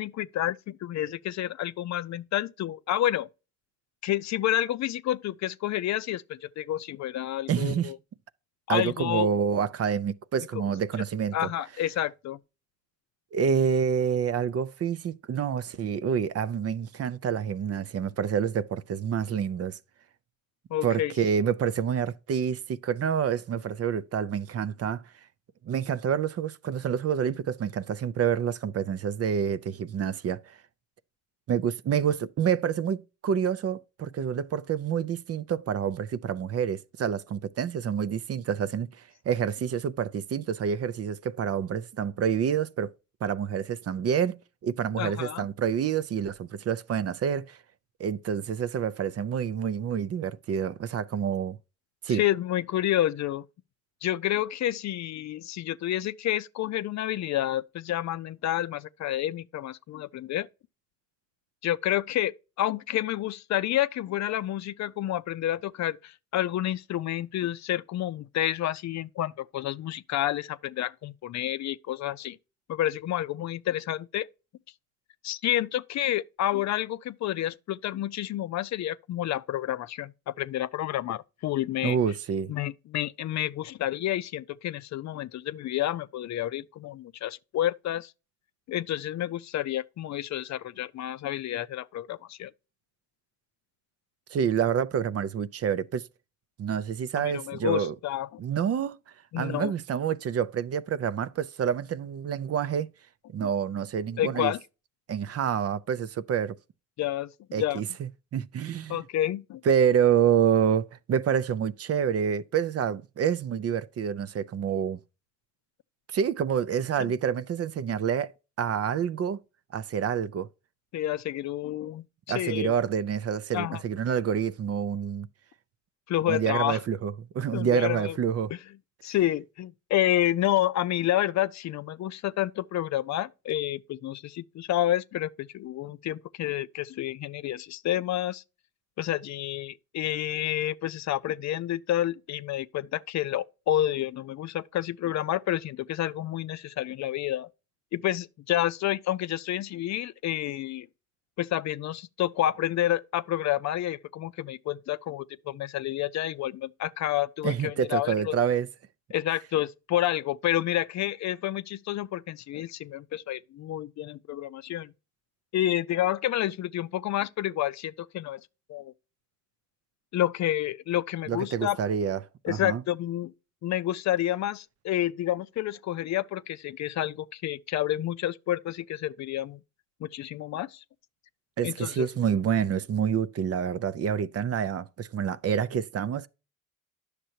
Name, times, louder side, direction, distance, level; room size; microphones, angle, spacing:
voice 1, 0.0-3.3 4.0-8.0 8.7-9.3 11.3-12.4 20.7-21.1 45.0-45.5 52.1-53.5 54.0-60.5 61.6-72.4 72.7-74.3 75.2-82.0 82.5-88.1 88.7-92.5 97.2-98.3 99.3-99.7 104.2-104.6 107.0-107.8 108.9-109.6 117.0-117.1 120.9-122.1 122.3-122.8 123.5-123.8 126.1-126.8 127.5-128.2 129.0-138.4 139.0-147.5 147.9-150.9 151.4-158.4 159.1-164.9 165.5-168.4 168.7-168.9 170.1-171.8 172.4-173.3 173.6-179.6 180.0-180.8 181.6-182.1, left 13 dB, 60° left, 0.5 m, -29 dB
voice 2, 7.5-7.9 8.7-11.5 13.3-19.8 20.8-25.0 25.6-30.6 31.5-38.9 39.3-42.9 43.2-47.6 48.0-51.6 52.0-52.2 81.8-82.5 94.3-96.0 96.6-97.9 98.4-99.0 99.4-102.9 103.3-104.5 105.1-106.6 107.5-109.0 109.7-115.0 116.1-118.3 118.6-119.4 119.7-120.5 122.3-125.3 126.3-128.5 157.4-158.7 171.3-172.8 181.6-186.3, right 8 dB, 50° right, 0.5 m, -27 dB
10.0 x 6.6 x 2.8 m
supercardioid pair, 60°, 31 cm